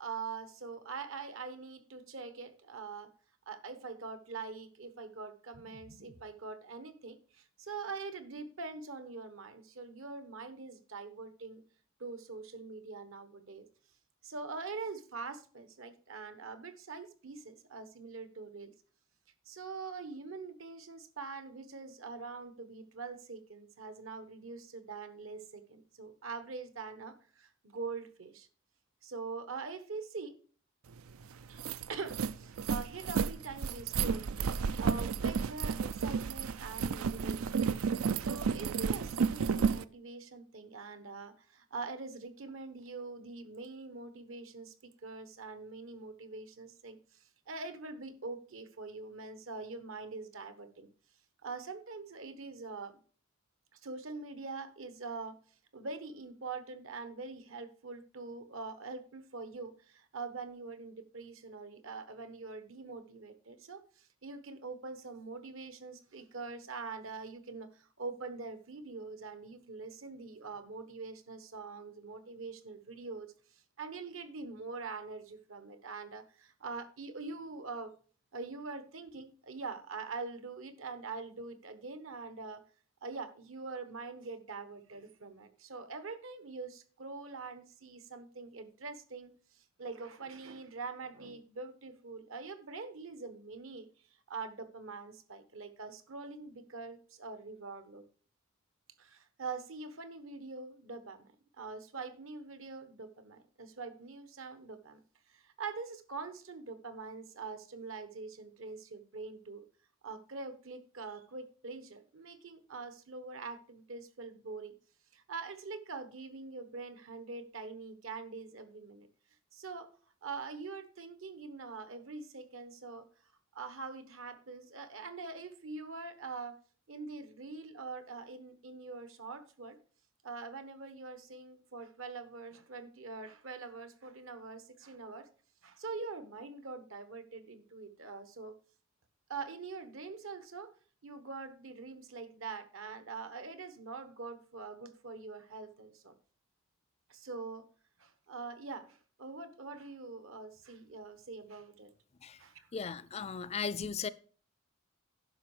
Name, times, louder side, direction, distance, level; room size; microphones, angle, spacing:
voice 1, 0.0-3.1 3.5-11.6 12.0-13.7 14.2-18.7 19.4-28.5 29.0-30.3 31.5-31.6 31.9-34.3 34.8-37.6 38.1-50.9 51.4-53.0 53.7-55.4 55.7-77.9 78.3-82.6 83.0-93.9 94.3-98.1 99.0-101.2 101.6-105.0 105.3-109.6 110.0-114.8 115.1-119.1 119.5-119.9 120.2-123.0 123.5-126.6 126.9-129.8 130.2-135.3 135.6-138.5 139.3-140.7 141.0-146.1 147.1-147.6 148.0-151.9 152.4-152.7, right 4 dB, 70° right, 1.2 m, -44 dB
sound 1, 31.0-31.1 31.4-39.8, right 6 dB, 90° right, 0.5 m, -32 dB
voice 2, 152.7-154.1, left 6 dB, 30° left, 0.4 m, -37 dB
10.0 x 6.2 x 4.9 m
head